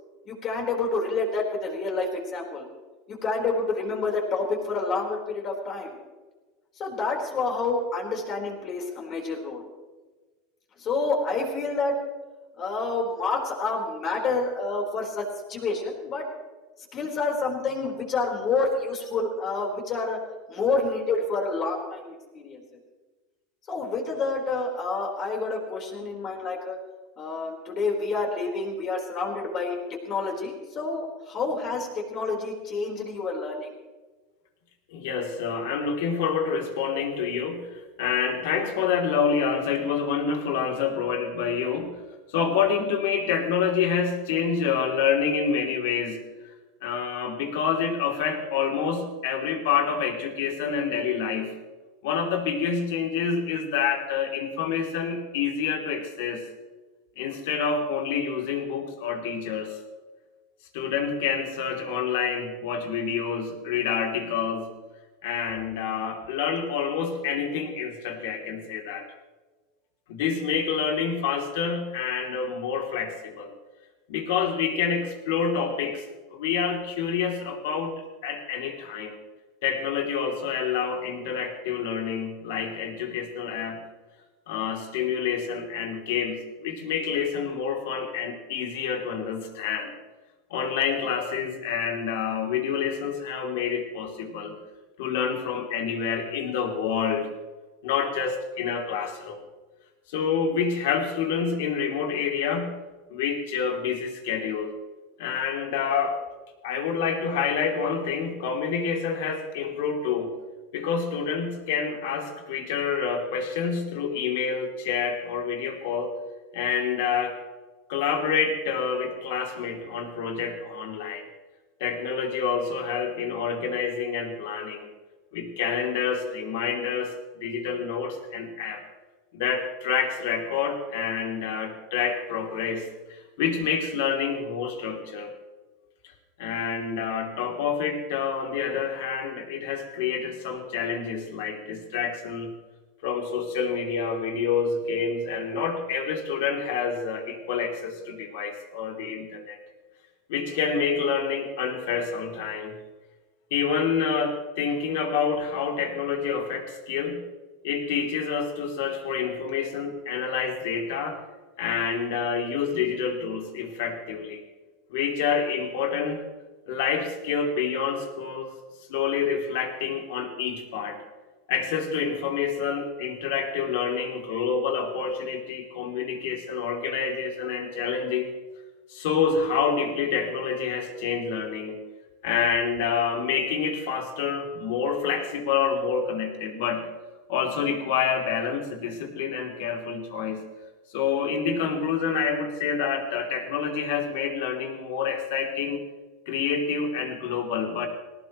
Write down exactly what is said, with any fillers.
You can't able to relate that with a real life example. You can't able to remember that topic for a longer period of time. So that's how understanding plays a major role. So I feel that uh, marks are matter uh, for such situation, but skills are something which are more useful, uh, which are more needed for a long time experiences. So with that, uh, uh, I got a question in mind, like uh, uh, today we are living, we are surrounded by technology. So how has technology changed your learning? Yes, uh, I'm looking forward to responding to you. And thanks for that lovely answer. It was a wonderful answer provided by you. So, according to me, technology has changed uh, learning in many ways uh, because it affects almost every part of education and daily life. One of the biggest changes is that uh, information easier to access instead of only using books or teachers. Students can search online, watch videos, read articles, and uh, learn almost anything instantly. I can say that. This make learning faster and uh, more flexible because we can explore topics we are curious about at any time. Technology also allow interactive learning like educational app, uh, stimulation and games which make lesson more fun and easier to understand. Online classes and uh, video lessons have made it possible to learn from anywhere in the world, not just in a classroom. So, which helps students in remote area with uh, busy schedule. And uh, I would like to highlight one thing: communication has improved too, because students can ask teacher uh, questions through email, chat, or video call, and uh, collaborate uh, with classmates on project online. Technology also help in organizing and planning with calendars, reminders, digital notes, and app that tracks record and uh, track progress, which makes learning more structured. And uh, top of it, uh, on the other hand, it has created some challenges like distraction from social media, videos, games, and not every student has uh, equal access to device or the internet, which can make learning unfair sometimes. Even uh, thinking about how technology affects skill, it teaches us to search for information, analyze data, and uh, use digital tools effectively, which are important life skill beyond schools, slowly reflecting on each part. Access to information, interactive learning, global opportunity, communication, organization, and challenging shows how deeply technology has changed learning and uh, making it faster, more flexible, or more connected, but also require balance, discipline, and careful choice. So, in the conclusion, I would say that uh, technology has made learning more exciting, creative, and global, but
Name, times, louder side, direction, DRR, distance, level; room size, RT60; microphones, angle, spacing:
voice 1, 0.3-2.7 3.1-6.0 6.8-9.6 10.8-11.9 12.6-16.3 16.9-20.2 20.5-22.6 23.7-26.8 27.2-29.8 30.0-33.7, left 3 dB, 30° left, 0 dB, 4.3 m, -28 dB
voice 2, 34.9-42.0 42.3-46.5 46.8-51.6 52.0-56.4 57.2-59.8 60.7-64.7 65.2-69.1 70.1-73.5 74.1-77.9 78.2-79.1 79.6-83.8 84.5-89.9 90.5-94.6 95.0-97.3 97.8-99.4 100.1-102.8 103.1-104.7 105.2-106.2 106.6-110.3 110.7-116.1 116.5-117.4 117.9-121.2 121.8-124.9 125.3-128.8 129.3-135.3 136.0-136.1 136.4-142.5 143.0-149.6 150.3-152.8 153.5-157.3 157.6-161.2 161.6-164.4 164.9-166.2 166.7-168.5 168.9-171.0 171.5-178.3 178.9-181.8 182.2-186.9 187.3-190.4 190.9-195.9 196.3-197.9, left 6 dB, 75° left, 3 dB, 3.1 m, -27 dB
19.0 x 19.0 x 3.1 m, 1.3 s
supercardioid pair, 150°, 0 cm